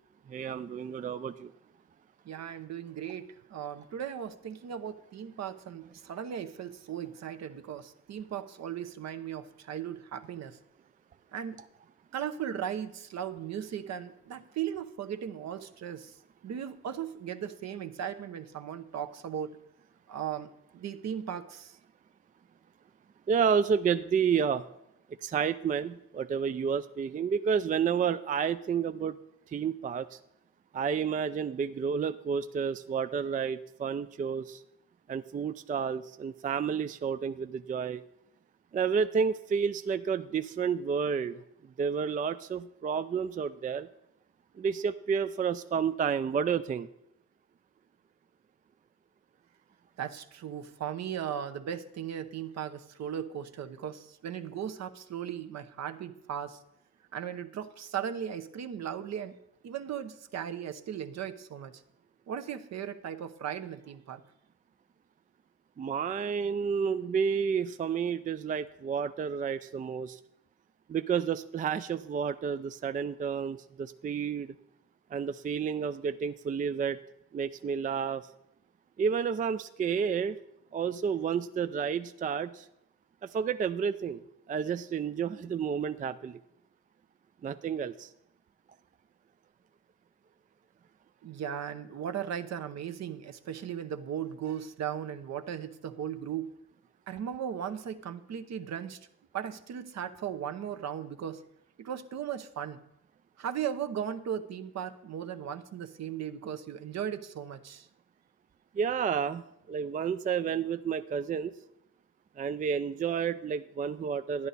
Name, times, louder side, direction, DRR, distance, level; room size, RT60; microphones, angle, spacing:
voice 1, 0.3-1.5 23.3-24.6 25.2-29.2 29.5-30.2 30.7-34.6 35.1-38.0 38.7-41.4 41.8-43.9 44.6-46.9 65.8-70.2 70.9-74.5 75.1-77.0 77.3-78.2 79.0-80.4 80.7-82.7 83.2-84.2 84.5-86.4 87.4-88.1 108.8-109.4 109.7-111.5 112.4-114.5, right 6 dB, 25° right, 11 dB, 0.4 m, -30 dB
voice 2, 2.2-10.6 11.3-11.6 12.1-16.2 16.4-19.6 20.1-21.8 50.0-56.6 57.1-59.4 59.6-61.8 62.3-64.2 91.2-96.5 97.1-99.0 99.3-101.4 101.8-102.8 103.4-107.9, right 9 dB, 60° right, 9 dB, 0.8 m, -37 dB
11.0 x 10.0 x 4.1 m, 0.82 s
cardioid pair, 90°, 30 cm